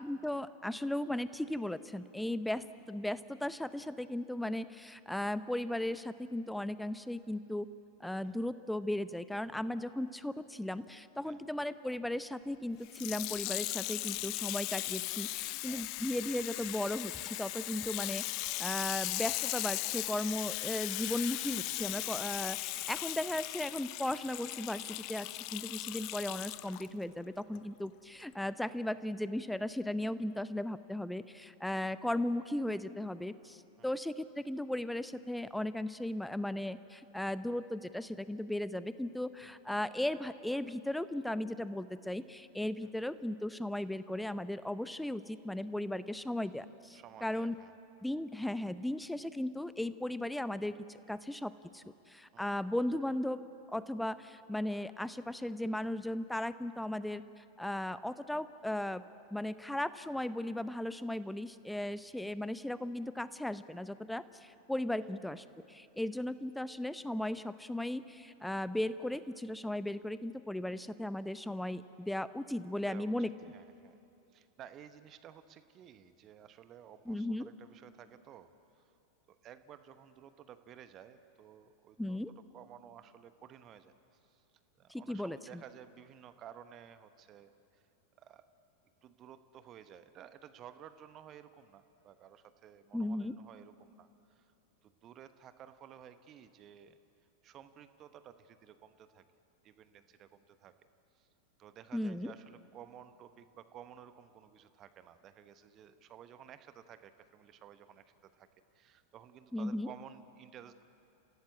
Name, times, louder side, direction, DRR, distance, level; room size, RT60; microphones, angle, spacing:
voice 1, 0.0-7.7 8.0-25.3 25.5-47.5 48.0-50.7 51.1-53.4 53.7-59.0 59.3-73.3 77.1-77.5 82.0-82.3 84.9-85.6 92.9-93.3 101.9-102.3 109.5-109.9, left 1 dB, 5° left, 14 dB, 0.7 m, -36 dB
Water tap faucet / Sink (filling or washing), 12.9-26.9 27.5-27.6, left 20 dB, 45° left, 0.5 m, -38 dB
voice 2, 46.9-47.7 52.3-52.5 61.9-62.0 66.1-66.2 72.7-74.0 74.3-78.5 78.8-78.9 79.3-82.2 82.5-83.9 84.3-84.4 84.8-87.9 88.2-88.5 89.0-94.5 94.8-97.0 97.4-99.2 99.6-100.7 101.2-101.3 101.6-108.5 108.7-110.8, right 9 dB, 30° right, 12 dB, 1.0 m, -54 dB
29.5 x 16.0 x 8.5 m, 2.7 s
figure-of-eight pair, 90°, 0 cm